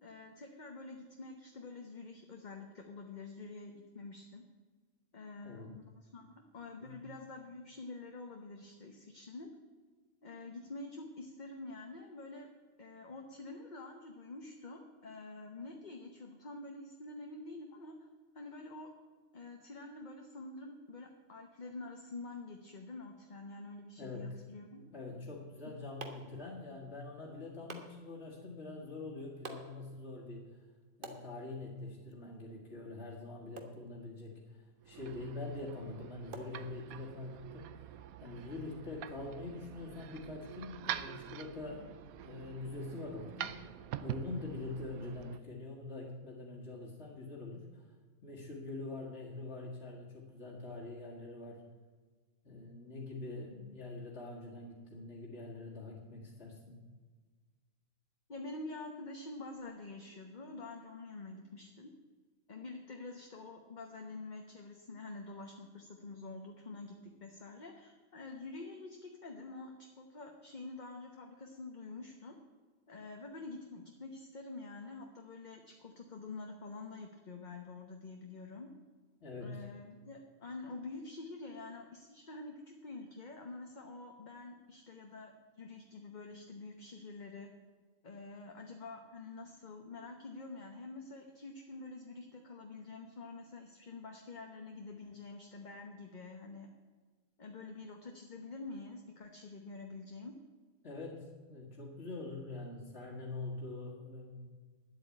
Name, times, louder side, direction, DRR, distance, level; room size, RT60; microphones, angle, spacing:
voice 1, 0.0-4.4 5.1-9.5 10.2-12.5 12.8-18.1 18.3-18.9 19.3-24.8 58.3-61.9 62.5-67.0 67.2-72.4 72.9-78.7 79.4-87.5 88.0-96.7 97.4-100.3, left 3 dB, 35° left, 3 dB, 1.1 m, -47 dB
voice 2, 5.4-5.8 6.8-7.0 24.0-24.4 24.9-30.6 31.0-41.9 42.2-43.7 44.0-47.8 48.2-51.6 52.4-56.8 79.2-79.7 100.8-104.5, left 2 dB, 50° left, -5 dB, 2.2 m, -44 dB
sound 1, 25.3-37.3, right 2 dB, 40° right, 1.4 m, -54 dB
sound 2, 34.8-45.4, right 11 dB, 90° right, 1.1 m, -45 dB
10.5 x 8.3 x 8.4 m, 1.5 s
omnidirectional pair, 1.5 m